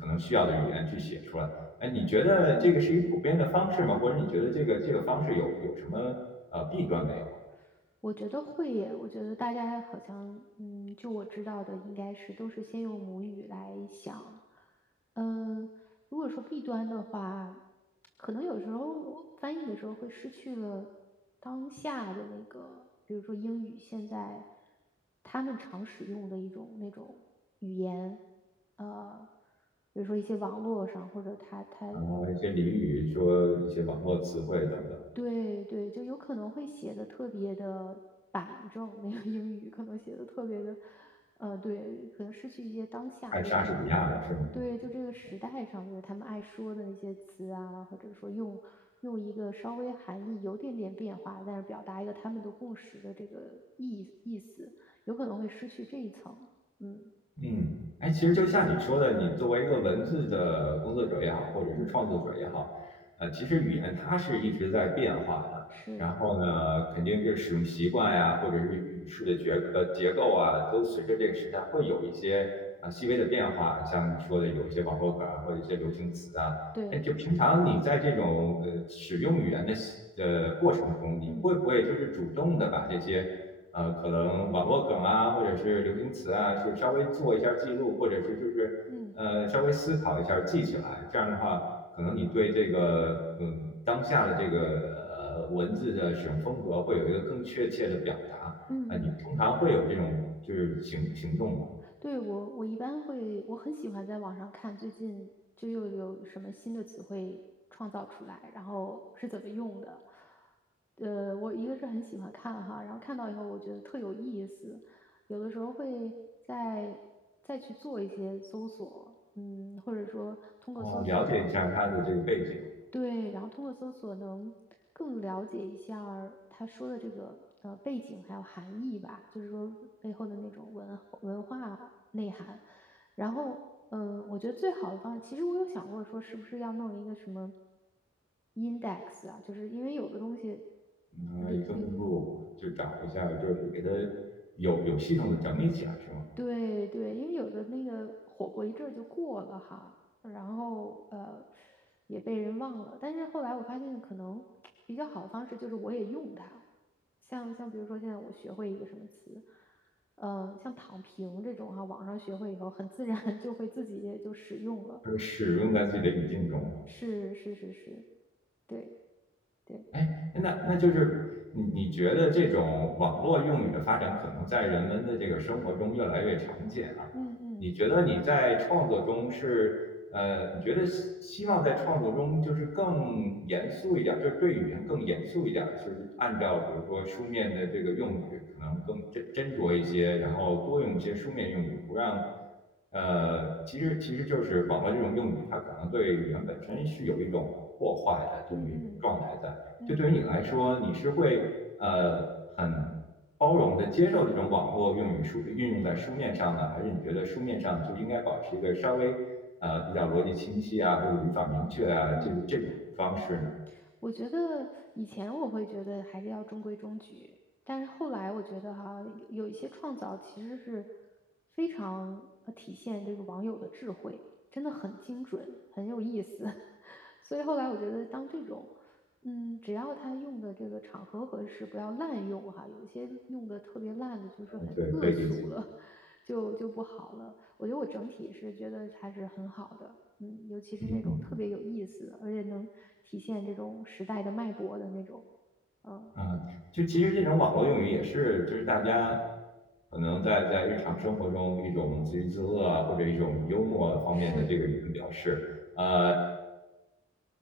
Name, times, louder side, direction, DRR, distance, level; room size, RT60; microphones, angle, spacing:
voice 1, 0.0-1.5 1.8-6.2 6.5-7.3 31.9-35.0 43.3-44.5 57.4-57.7 58.0-62.7 63.2-65.6 66.0-72.5 72.8-76.6 76.9-83.3 83.7-88.7 89.2-91.6 91.9-98.5 98.9-101.7 120.8-122.6 141.1-144.1 144.6-146.2 165.0-166.7 169.9-171.2 171.5-177.1 177.6-179.8 180.1-192.2 192.9-197.5 197.8-199.6 199.9-201.4 201.8-202.3 202.6-202.9 203.4-209.2 209.6-212.7 213.0-213.5 234.5-235.3 240.9-241.1 246.2-246.4 246.7-249.2 249.9-255.4 255.8-256.1, left 1 dB, 30° left, 5 dB, 4.1 m, -29 dB
voice 2, 8.0-14.7 15.2-17.6 18.2-20.9 21.4-24.4 25.2-27.2 27.6-28.2 28.8-29.3 30.0-32.0 35.2-38.0 38.3-43.5 44.5-56.5 56.8-57.0 61.7-62.0 65.7-66.1 76.7-77.0 81.3-81.5 88.9-89.1 98.7-99.2 102.0-105.3 105.6-107.4 107.7-110.5 111.0-116.1 116.5-117.0 117.4-121.3 122.9-124.5 125.0-129.8 130.0-133.6 133.9-137.5 138.6-140.6 141.4-141.9 146.4-149.9 150.2-154.4 154.9-156.6 157.2-159.8 160.2-165.3 166.9-168.0 168.7-168.9 169.7-169.8 177.1-177.7 198.5-199.0 199.8-200.0 212.1-212.4 213.7-217.3 217.7-220.8 221.6-222.3 222.6-224.2 224.5-239.9 240.2-245.2 245.8-246.1 254.1-254.6, equal, 10° left, 4 dB, 1.6 m, -39 dB
27.5 x 24.0 x 6.8 m, 1.0 s
head